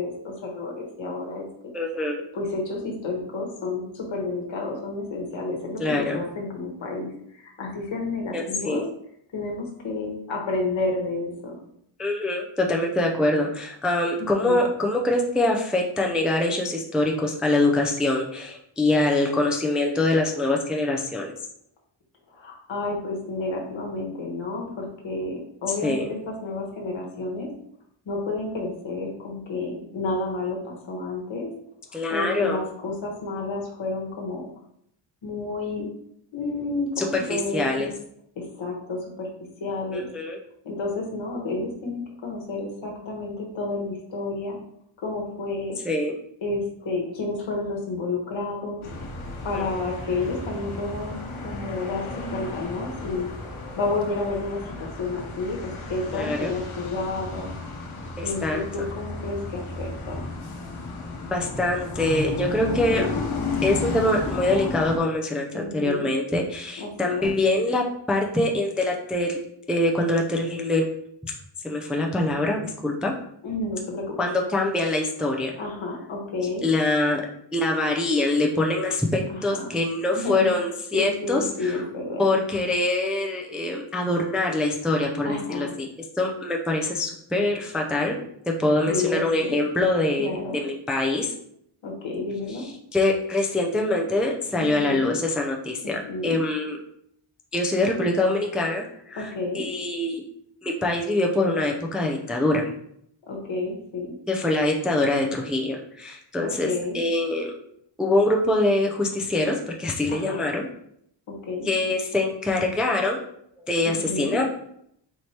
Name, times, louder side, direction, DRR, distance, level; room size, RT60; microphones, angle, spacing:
voice 1, 0.0-1.5 2.3-8.8 9.3-11.6 14.2-14.7 22.3-27.5 28.0-31.5 31.9-34.4 35.2-35.9 36.3-37.9 38.4-39.3 39.6-40.1 40.6-44.6 45.0-45.8 46.4-48.8 49.4-52.0 52.3-53.3 53.7-57.5 58.2-60.3 62.6-63.2 65.5-66.1 66.8-67.3 73.4-74.2 75.6-76.7 79.3-79.7 80.1-80.5 80.9-82.2 85.2-85.7 88.9-89.6 90.2-90.6 91.8-92.6 94.6-95.1 95.8-96.4 99.1-99.6 103.2-104.1 106.4-107.0 110.1-110.6 111.3-111.9 113.8-114.4, left 3 dB, 70° left, -1 dB, 1.2 m, -30 dB
voice 2, 1.7-2.2 5.8-6.2 8.3-8.9 12.0-21.3 25.8-26.1 31.9-32.6 37.0-37.9 39.9-40.4 45.8-46.2 49.5-49.7 56.1-56.5 58.2-58.6 61.3-63.1 63.6-69.4 69.7-70.8 71.6-73.1 74.2-75.6 76.6-77.3 77.5-81.8 82.2-85.7 86.2-88.2 88.5-91.3 92.5-96.8 97.5-100.2 100.6-102.7 104.3-107.5 108.0-110.7 111.6-113.2 113.6-114.4, left 2 dB, ahead, 0 dB, 0.3 m, -24 dB
sound 1, 48.8-65.0, left 2 dB, 90° left, 0.9 m, -33 dB
4.4 x 3.1 x 2.8 m, 0.71 s
wide cardioid pair, 130°, 47 cm